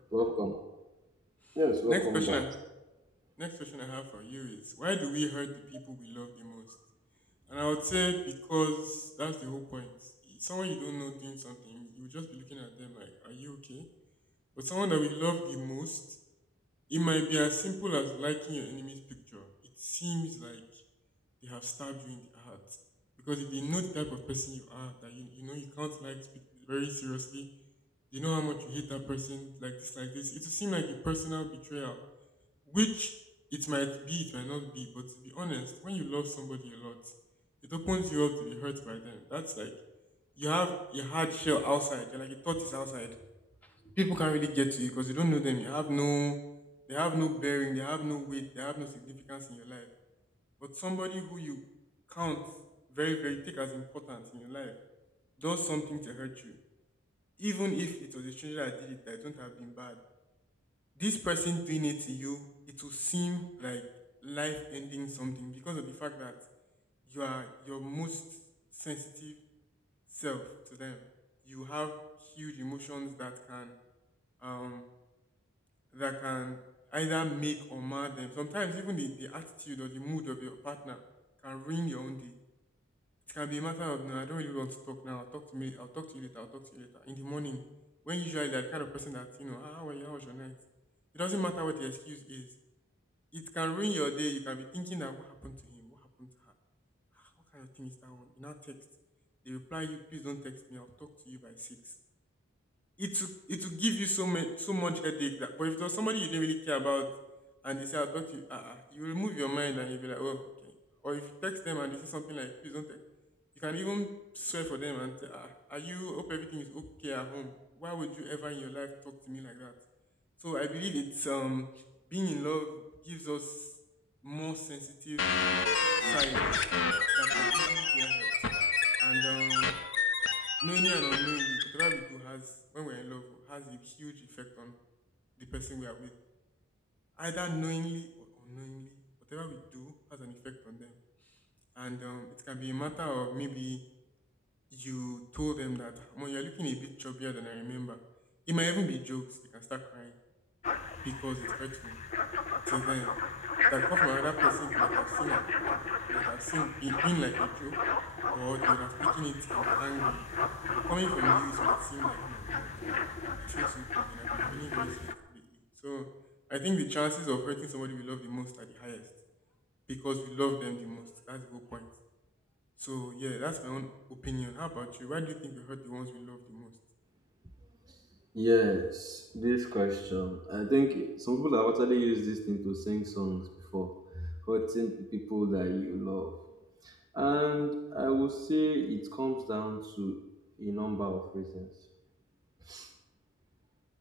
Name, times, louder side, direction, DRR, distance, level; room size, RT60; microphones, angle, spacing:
voice 1, 0.1-0.6 1.6-2.4 178.3-183.5 183.7-186.3 186.8-190.2 190.6-191.7 192.7-192.9, equal, 20° right, 3 dB, 0.9 m, -31 dB
voice 2, 1.9-2.6 3.4-6.7 7.5-13.8 14.6-16.0 16.9-19.0 19.3-19.5 19.8-20.8 21.4-22.6 23.3-26.2 26.5-27.5 28.1-32.0 32.7-33.1 33.5-37.0 37.7-39.7 40.4-43.1 43.8-46.3 46.9-49.9 50.6-51.6 52.1-52.4 52.9-54.7 55.4-56.6 57.4-60.0 61.0-62.5 62.8-63.8 64.2-66.3 67.1-68.2 68.7-69.4 70.1-70.4 70.8-71.0 71.5-71.9 72.2-73.7 74.4-74.8 75.9-76.6 76.9-81.0 81.4-82.3 83.3-86.5 86.7-87.6 88.0-90.5 91.1-92.5 93.3-96.3 97.5-98.7 99.4-100.9 101.3-101.9 103.0-107.1 107.6-110.7 111.0-113.0 113.6-114.1 114.3-118.9 119.3-119.7 120.4-121.6 122.1-122.8 123.0-123.7 124.2-125.2 126.0-126.4 127.1-128.3 129.0-129.8 130.6-134.7 135.5-136.1 137.2-138.1 138.4-139.0 139.3-140.4 140.6-140.9 141.8-143.8 144.7-148.0 148.5-149.2 149.5-150.1 151.0-152.0 152.7-153.1 153.7-157.7 158.3-160.2 160.7-162.7 163.4-165.4 165.8-166.1 166.5-169.0 169.9-171.9 172.8-173.9 174.2-176.7, equal, 10° left, 5 dB, 1.5 m, -36 dB
sound 1, 125.2-131.9, left 5 dB, 65° left, 1.2 m, -29 dB
sound 2, 150.6-165.1, left 5 dB, 35° left, 0.6 m, -32 dB
11.0 x 10.5 x 9.9 m, 1.0 s
head